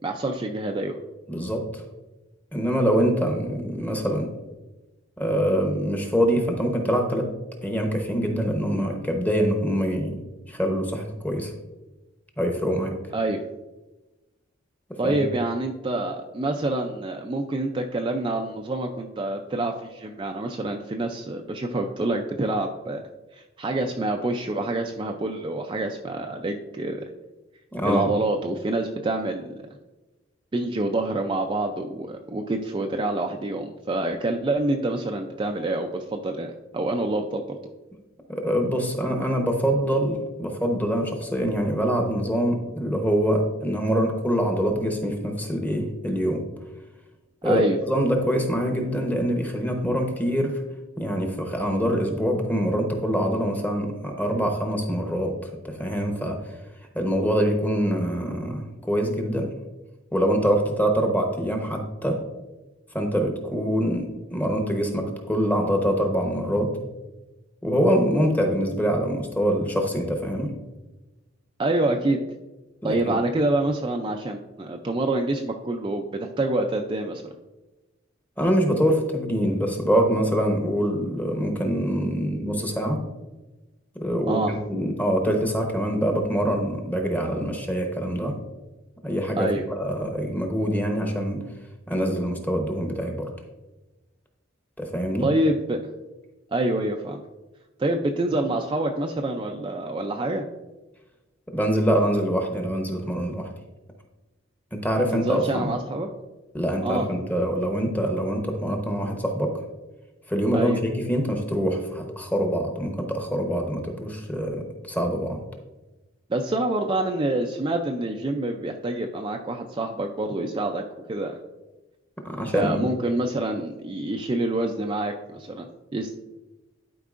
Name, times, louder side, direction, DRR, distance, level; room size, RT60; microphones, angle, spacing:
voice 1, 0.0-1.0 13.1-13.4 15.0-23.0 23.4-27.0 27.8-29.5 30.5-37.4 47.4-47.8 71.6-72.2 72.8-77.3 84.3-84.5 89.4-89.6 95.2-95.8 96.5-97.2 97.8-100.4 105.1-106.1 106.8-107.1 110.5-110.8 116.3-120.8 121.1-121.4 122.5-126.2, right 2 dB, 25° right, 3 dB, 0.4 m, -27 dB
voice 2, 1.3-1.8 2.5-4.3 5.2-7.3 7.6-10.2 10.5-11.5 12.4-12.9 14.9-15.3 27.7-28.1 38.3-46.4 47.4-47.6 47.9-50.6 51.0-55.3 55.6-56.4 56.9-59.5 60.1-62.2 62.9-66.8 67.6-70.5 72.8-73.2 78.4-83.0 84.0-88.3 89.0-91.4 91.9-93.3 94.8-95.3 101.5-103.5 104.7-105.7 106.5-109.5 110.3-115.4 122.2-122.9, equal, 10° left, 3 dB, 0.9 m, -24 dB
11.5 x 4.7 x 2.5 m, 1.1 s
head